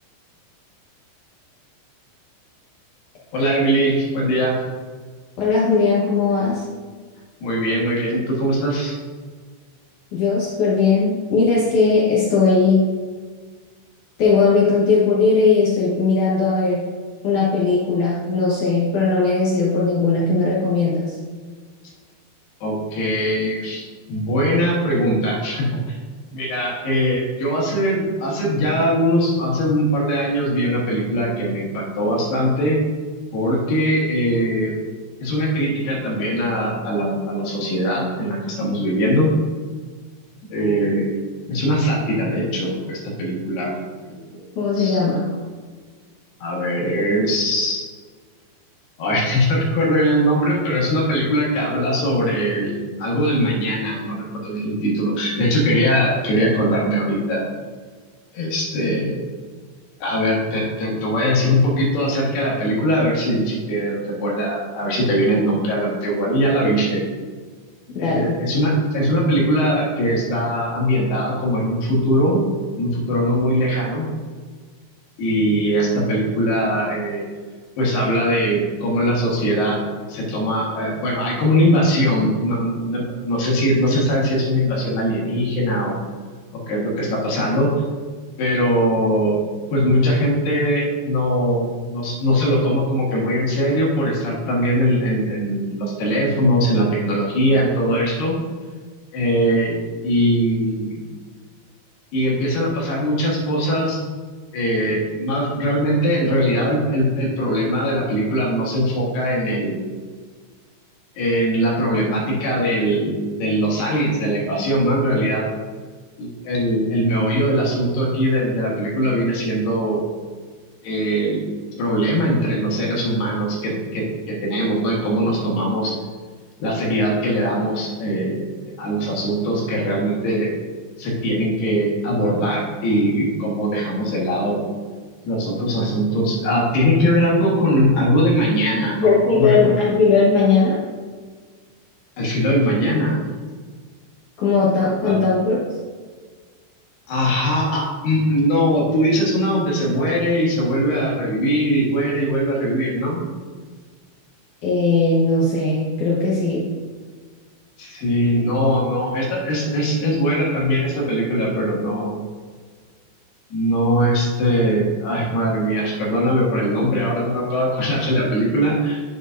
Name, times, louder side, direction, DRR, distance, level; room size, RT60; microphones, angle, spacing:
voice 1, 3.3-4.6 7.4-8.9 22.6-23.8 24.1-25.8 26.3-32.8 33.3-34.8 35.2-39.3 40.5-41.0 41.5-43.7 44.1-44.4 44.8-45.0 46.4-47.8 49.0-57.4 58.3-59.2 60.0-67.0 68.0-72.4 72.7-74.1 75.2-77.2 77.8-79.8 80.1-85.9 86.5-87.7 88.4-89.4 89.7-98.3 99.1-99.8 100.0-101.0 102.1-104.0 104.5-109.8 111.2-115.5 116.2-120.1 120.8-121.4 121.8-125.9 126.6-128.5 128.8-130.5 131.0-134.6 135.2-139.7 142.2-143.2 145.0-145.2 147.1-153.2 157.8-162.2 163.5-169.0, equal, 65° left, -4 dB, 3.4 m, -21 dB
voice 2, 5.4-6.6 10.1-12.9 14.2-16.9 17.2-21.2 44.5-45.3 67.9-68.4 139.0-140.8 144.4-145.6 154.6-156.7, left 4 dB, 80° left, -6 dB, 1.7 m, -18 dB
9.8 x 7.4 x 2.6 m, 1.5 s
omnidirectional pair, 5.4 m